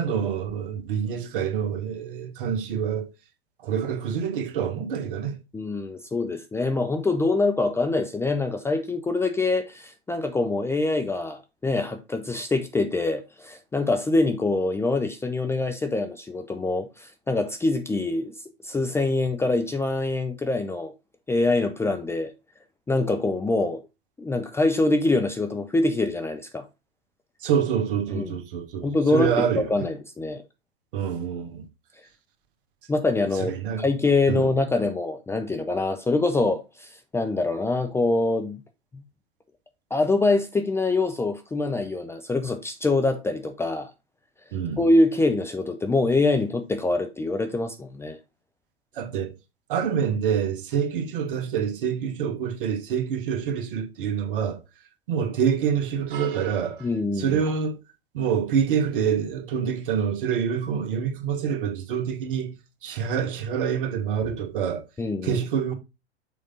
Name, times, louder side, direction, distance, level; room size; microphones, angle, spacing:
voice 1, 0.0-3.1 3.6-5.4 27.4-29.9 30.9-31.7 33.4-33.8 34.3-34.5 44.5-44.8 48.9-49.3 49.7-54.6 55.1-56.9 57.2-57.8 58.1-64.8 65.2-65.7, right 7 dB, 55° right, 1.5 m, -26 dB
voice 2, 5.5-18.3 18.6-20.9 21.3-22.3 22.9-23.8 24.2-26.7 28.1-28.3 28.8-30.4 32.9-38.6 38.9-39.0 39.9-43.9 44.8-48.2 56.8-57.4 65.0-65.4, left 2 dB, 10° left, 0.6 m, -24 dB
6.7 x 5.0 x 3.9 m
figure-of-eight pair, 90°, 32 cm